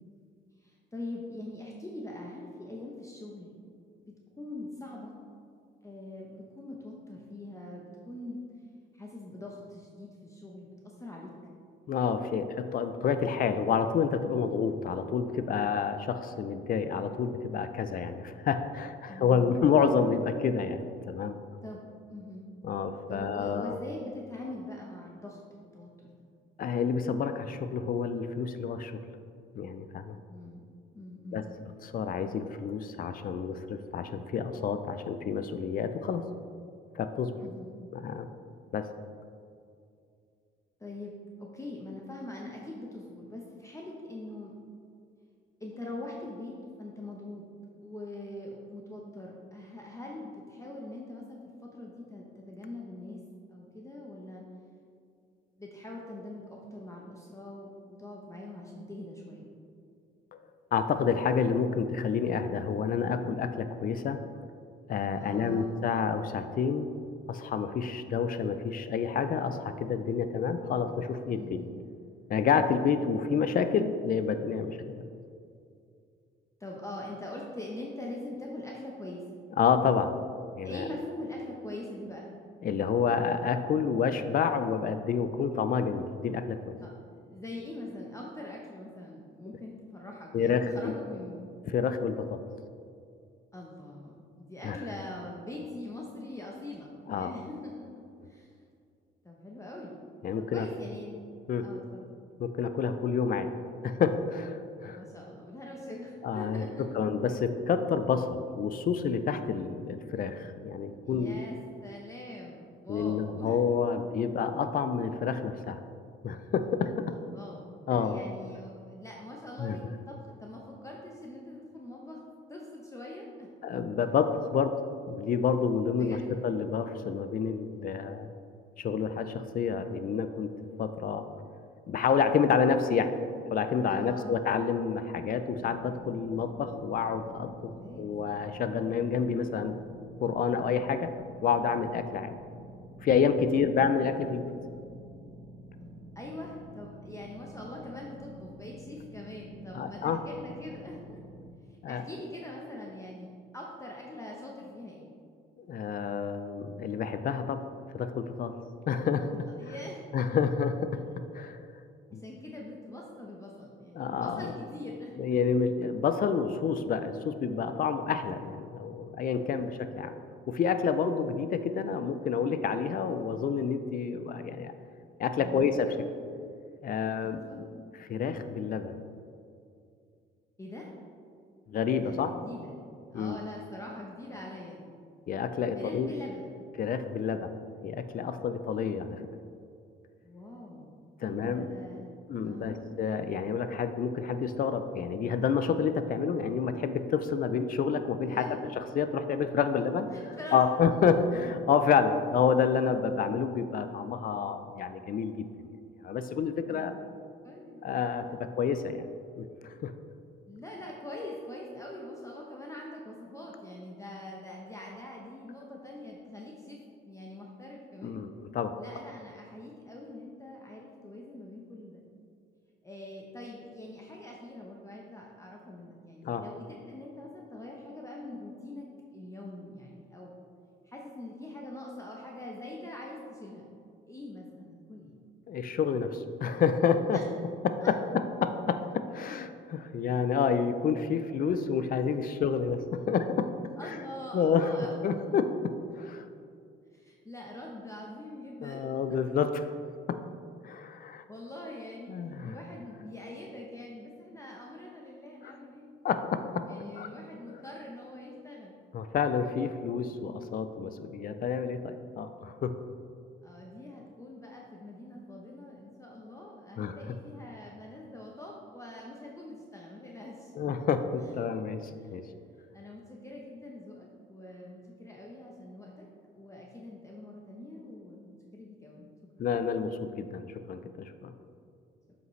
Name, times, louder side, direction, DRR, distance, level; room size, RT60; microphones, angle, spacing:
voice 1, 0.6-3.5 4.4-5.1 5.8-8.4 9.0-11.3 19.1-19.6 21.6-21.8 22.1-22.5 23.1-26.3 30.3-30.7 30.9-31.4 37.4-37.8 40.8-41.1 41.4-44.5 45.6-47.4 47.8-53.2 53.5-54.4 55.6-59.5 65.2-65.7 71.4-71.8 76.6-79.2 80.6-82.3 86.8-86.9 87.3-91.4 93.5-98.5 99.2-100.0 100.3-101.2 101.6-102.1 104.9-106.9 111.0-113.6 117.1-122.2 122.5-123.5 126.0-126.4 133.9-134.4 137.6-138.1 143.5-143.9 145.8-151.2 151.7-155.1 159.5-160.0 162.1-165.1 169.5-170.0 175.4-176.0 177.2-177.7 180.6-180.9 182.0-182.8 183.1-184.9 185.7-186.6 190.2-191.0 191.3-192.2 192.4-192.8 198.2-198.6 200.1-200.6 206.7-207.0 207.4-207.8 208.2-208.5 210.5-216.8 217.0-218.3 218.8-222.0 222.8-228.9 229.1-230.4 230.8-233.6 234.1-235.2 237.1-237.3 237.8-237.9 243.8-244.9 246.9-248.8 249.1-249.2 251.3-252.2 252.4-255.9 256.7-258.8 259.6-260.0 263.4-270.9 272.0-272.1 272.7-276.1 276.3-279.1 279.4-279.5, left 2 dB, 15° left, -2 dB, 0.8 m, -43 dB
voice 2, 11.9-21.4 22.6-23.7 26.6-28.9 29.6-30.2 31.3-31.5 31.8-36.2 37.0-37.3 37.9-38.3 38.7-38.9 60.7-64.2 64.9-66.9 67.3-71.6 72.3-75.0 79.6-80.1 80.6-80.8 82.6-86.8 90.3-90.9 91.7-92.4 94.6-94.8 97.1-97.3 100.2-100.7 101.5-101.7 102.4-103.5 103.8-105.0 106.2-111.4 112.9-115.8 116.2-117.1 117.9-118.2 119.6-119.8 123.6-124.8 125.1-128.3 128.8-130.5 130.8-131.2 131.9-133.1 133.5-137.5 138.0-139.7 140.2-141.1 141.4-142.3 143.0-144.6 149.7-150.2 151.8-152.0 155.6-157.6 157.9-158.5 158.9-159.7 160.1-161.0 161.3-161.7 162.1-162.2 163.9-164.5 165.2-170.1 170.5-174.7 175.2-175.9 176.8-177.7 178.0-179.0 181.7-182.3 183.1-183.4 185.3-186.1 186.8-187.5 187.8-189.2 191.2-191.7 192.3-198.5 198.8-205.5 206.0-207.0 207.8-209.1 209.4-209.9 218.0-218.8 226.2-226.4 235.5-237.2 237.6-243.5 243.8-244.0 244.3-244.7 245.0-245.5 246.0-246.2 248.6-249.7 250.1-250.2 250.6-251.2 252.1-252.6 255.4-255.5 256.0-256.7 257.0-257.1 258.9-262.7 266.8-267.0 270.6-271.8 272.1-272.2 279.4-281.3, left 6 dB, 45° left, 10 dB, 0.4 m, -29 dB
sound 1, 135.5-151.5, right 1 dB, 80° right, 0.8 m, -49 dB
7.7 x 5.3 x 3.2 m, 2.4 s
cardioid pair, 90°, 20 cm